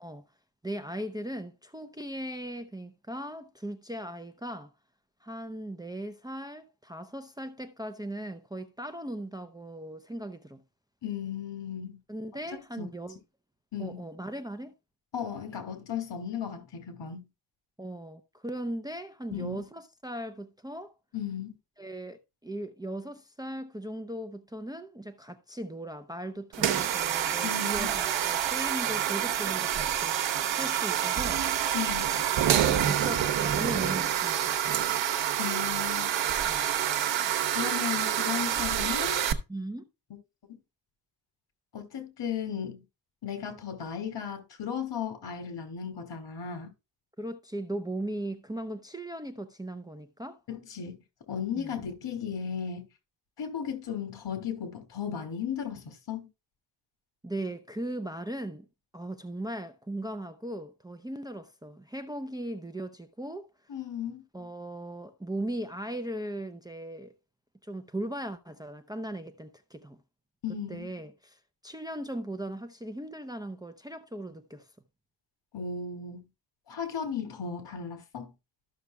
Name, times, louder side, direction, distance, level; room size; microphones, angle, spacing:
voice 1, 0.6-4.7 5.2-10.6 12.1-13.2 13.8-14.7 17.8-20.9 21.8-31.5 32.6-35.0 36.4-36.7 39.5-39.8 47.2-50.4 51.6-51.7 57.2-58.7 58.9-63.5 64.3-67.1 67.6-70.0 70.7-74.7, right 1 dB, 10° right, 0.6 m, -38 dB
voice 2, 11.0-12.0 12.8-12.9 13.7-14.0 15.1-17.3 19.3-19.6 21.1-21.6 27.4-27.9 31.7-32.1 35.4-36.1 37.5-39.2 40.5-40.6 41.7-42.8 43.2-46.7 50.5-51.0 51.3-52.8 53.4-56.3 63.7-64.2 70.4-70.9 75.5-76.2 76.7-78.3, left 7 dB, 70° left, 3.0 m, -35 dB
sound 1, 26.5-39.3, right 10 dB, 80° right, 1.1 m, -27 dB
13.5 x 6.5 x 2.3 m
cardioid pair, 110°, 44 cm